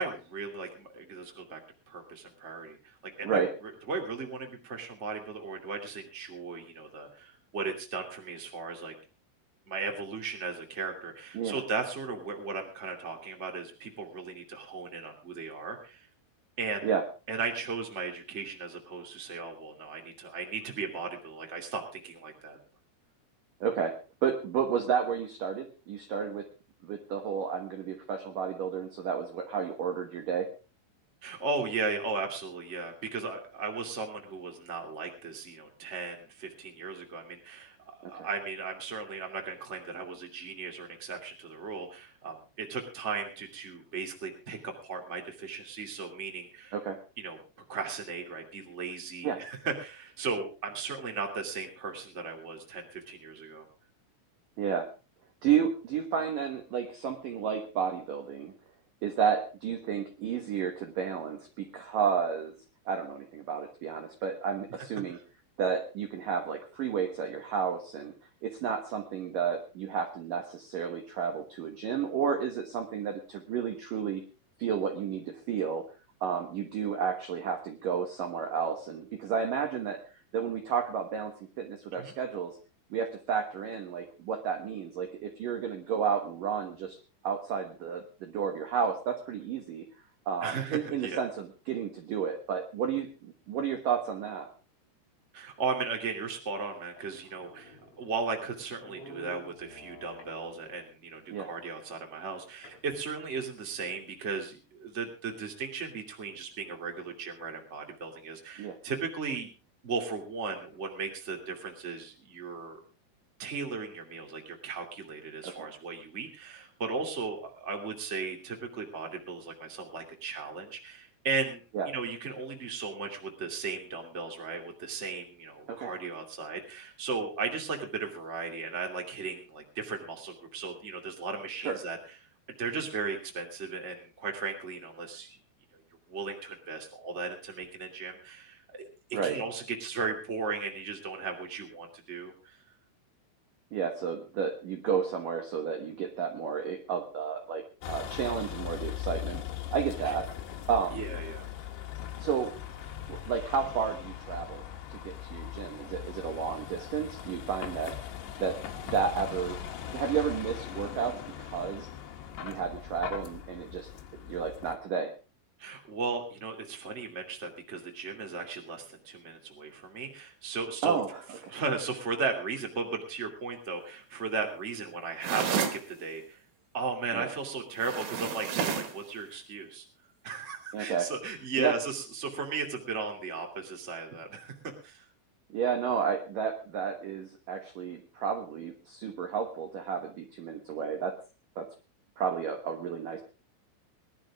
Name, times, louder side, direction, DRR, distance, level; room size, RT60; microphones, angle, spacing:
voice 1, 0.0-1.6 1.9-8.9 9.7-16.1 16.6-16.9 17.3-22.6 31.2-37.7 38.1-46.7 47.2-47.4 47.7-53.6 81.9-82.1 90.4-91.2 95.3-109.5 109.8-112.8 113.4-132.2 132.6-135.4 136.1-138.8 139.1-142.6 150.0-150.1 150.9-151.5 165.6-170.9 171.5-176.4 176.7-179.8 180.2-185.0, right 4 dB, 25° right, 3 dB, 1.6 m, -36 dB
voice 2, 23.6-24.0 24.2-26.5 26.8-30.5 38.0-38.3 46.7-47.0 49.2-49.4 54.6-54.9 55.4-58.5 59.0-62.6 62.9-65.2 65.6-68.1 68.4-74.2 74.6-75.8 76.2-80.0 80.3-81.3 81.6-82.6 82.9-87.0 87.2-89.9 90.3-94.5 101.3-101.5 108.6-108.8 115.4-115.7 121.7-121.9 125.7-125.9 131.6-131.8 139.1-139.4 143.7-149.4 149.7-150.3 150.7-151.1 152.2-152.5 153.1-154.6 154.9-157.9 158.4-158.6 158.8-159.6 159.9-161.9 162.4-163.9 164.3-165.1 170.8-171.6 177.1-177.3 180.7-181.1 181.6-181.7 185.5-191.2 191.6-191.7 192.2-193.2, right 7 dB, 65° right, 5 dB, 2.2 m, -31 dB
sound 1, 96.9-101.0 102.6-103.7, equal, 30° left, 4.8 m, -51 dB
Vehicle, 147.8-164.8, left 11 dB, 65° left, 3.3 m, -40 dB
sound 2, 175.2-175.8 177.8-179.0, right 7 dB, 85° right, 4.2 m, -30 dB
21.0 x 11.5 x 3.6 m, 0.33 s
omnidirectional pair, 5.7 m